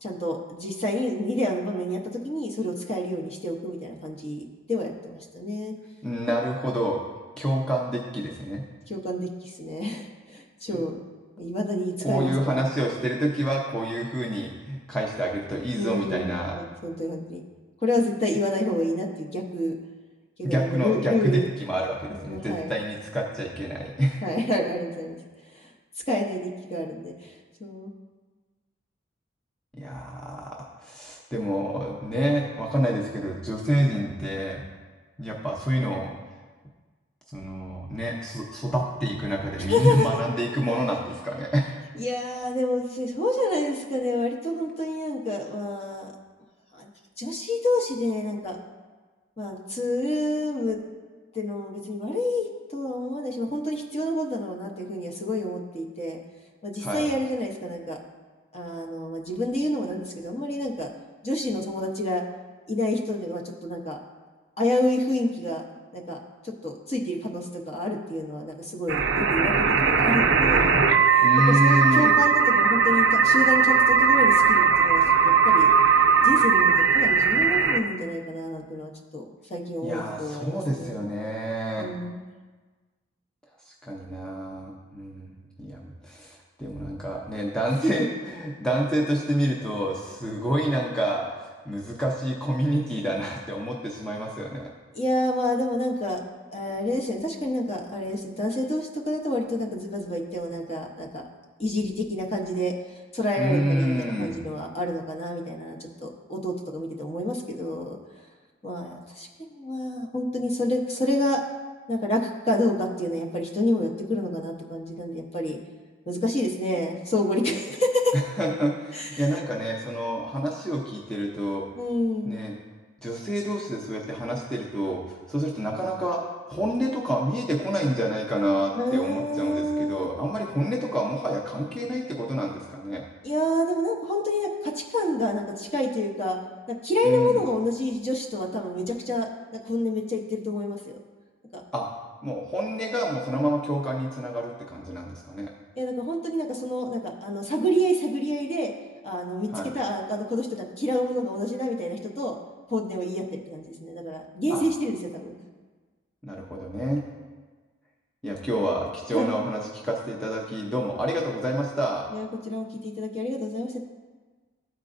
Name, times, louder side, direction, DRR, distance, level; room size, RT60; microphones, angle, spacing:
voice 1, 0.0-2.0 2.2-5.7 8.9-11.0 11.4-12.7 15.8-17.4 17.8-19.7 20.4-21.4 22.1-22.7 24.2-25.2 25.5-25.7 26.1-27.3 27.6-27.9 39.6-40.2 40.7-40.8 41.9-46.1 46.7-46.9 47.2-48.6 49.4-50.8 51.3-56.2 56.6-58.0 58.5-60.9 61.2-62.2 62.7-64.0 64.6-65.6 65.9-66.2 66.4-70.8 71.1-75.7 76.2-79.2 79.5-81.0 81.8-82.2 87.8-87.9 94.9-96.2 96.5-101.2 101.6-108.0 108.6-111.4 111.9-115.6 116.1-118.1 118.9-119.4 121.7-122.4 128.7-130.1 133.2-136.4 136.7-139.3 139.6-141.0 141.5-141.6 145.8-148.7 149.0-152.4 152.7-155.4 159.1-159.4 162.1-163.8, left 1 dB, 30° left, 1 dB, 0.9 m, -28 dB
voice 2, 6.0-7.0 7.4-8.6 10.7-10.8 12.0-16.5 20.4-24.2 29.7-30.5 30.8-34.6 35.2-36.1 37.3-41.8 56.8-57.1 71.2-72.2 79.8-81.9 83.7-85.3 85.6-94.7 103.4-104.4 118.4-121.6 122.3-122.5 123.0-133.0 137.0-137.4 141.7-141.9 142.2-145.5 149.5-149.7 154.5-154.6 156.2-157.0 158.2-162.1, equal, 5° left, -3 dB, 0.6 m, -28 dB
sound 1, 68.9-77.8, right 6 dB, 70° right, 0.6 m, -19 dB
13.0 x 4.5 x 2.6 m, 1.4 s
head